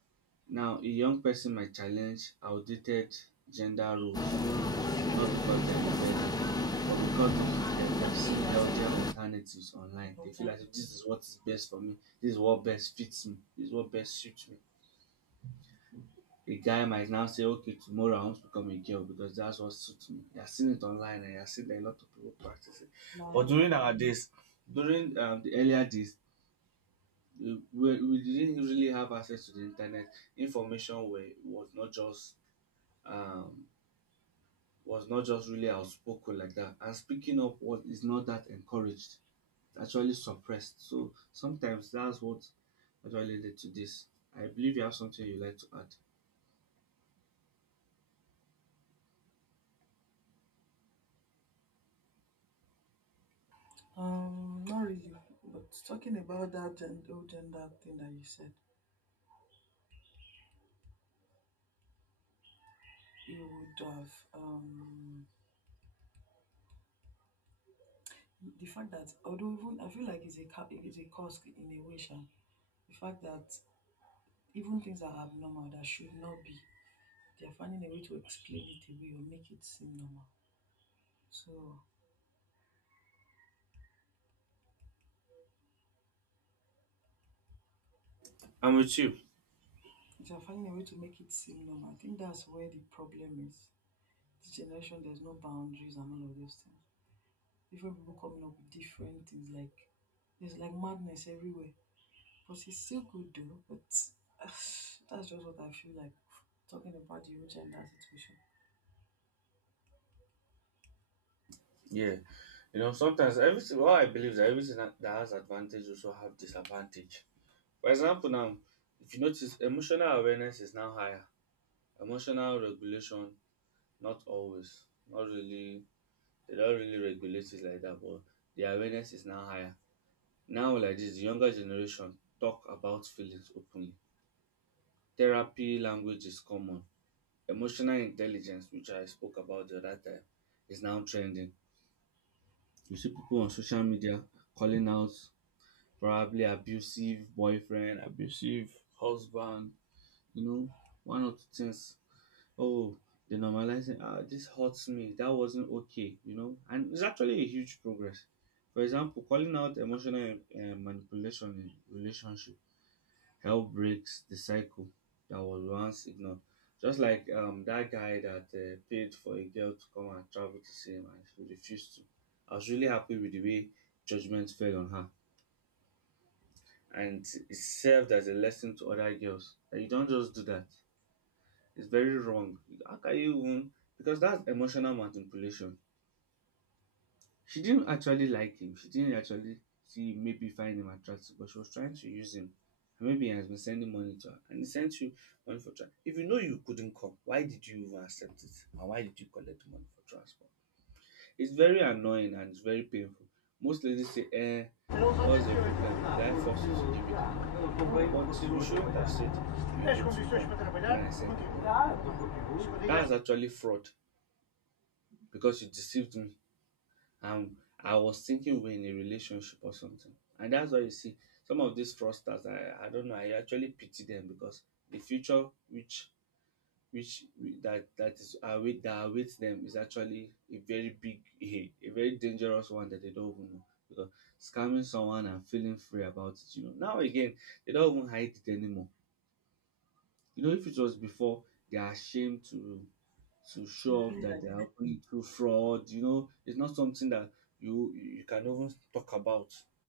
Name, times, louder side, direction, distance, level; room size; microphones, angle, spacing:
voice 1, 0.5-4.4 5.1-6.4 6.9-14.6 15.4-16.1 16.5-26.1 27.4-32.3 33.0-33.6 34.9-39.2 39.7-42.5 43.0-44.0 44.3-45.9 88.4-89.2 111.9-117.2 117.8-118.6 119.1-121.3 122.0-123.3 124.0-124.8 125.1-125.8 126.5-128.2 128.6-129.7 130.5-132.2 132.4-133.9 135.2-136.8 137.5-140.2 140.7-141.5 142.9-144.3 144.6-145.3 145.6-149.7 150.0-150.1 150.3-150.7 151.1-153.0 153.3-158.2 158.8-162.5 163.4-164.9 165.3-166.4 166.8-172.0 172.5-173.7 174.1-175.1 176.7-180.8 181.8-183.7 184.0-185.8 187.5-189.6 189.9-192.5 193.0-200.2 201.0-203.1 203.6-204.7 205.2-209.3 209.8-210.5 210.9-211.7 212.1-212.2 212.9-213.8 215.3-216.3 217.2-220.0 220.4-221.1 221.5-224.6 224.9-226.1 226.9-233.6 234.0-238.9 240.4-241.4 241.7-242.9 243.4-247.3 247.6-249.6, right 8 dB, 60° right, 0.5 m, -34 dB
sound 1, 4.1-9.1, left 1 dB, 10° left, 0.4 m, -32 dB
voice 2, 10.0-10.5 22.7-22.8 23.1-23.5 53.5-58.5 59.3-59.6 60.0-60.5 62.4-65.2 68.1-72.3 72.9-73.6 74.0-74.1 74.5-80.2 81.3-81.8 83.4-83.5 85.3-85.4 89.8-93.5 94.4-96.8 97.7-99.7 100.4-101.7 102.1-104.1 104.4-106.4 106.7-108.4 143.2-143.3 243.8-244.4, right 2 dB, 90° right, 2.3 m, -45 dB
sound 2, 204.9-213.1, left 10 dB, 75° left, 0.5 m, -32 dB
4.6 x 2.0 x 3.4 m
wide cardioid pair, 165°, 38 cm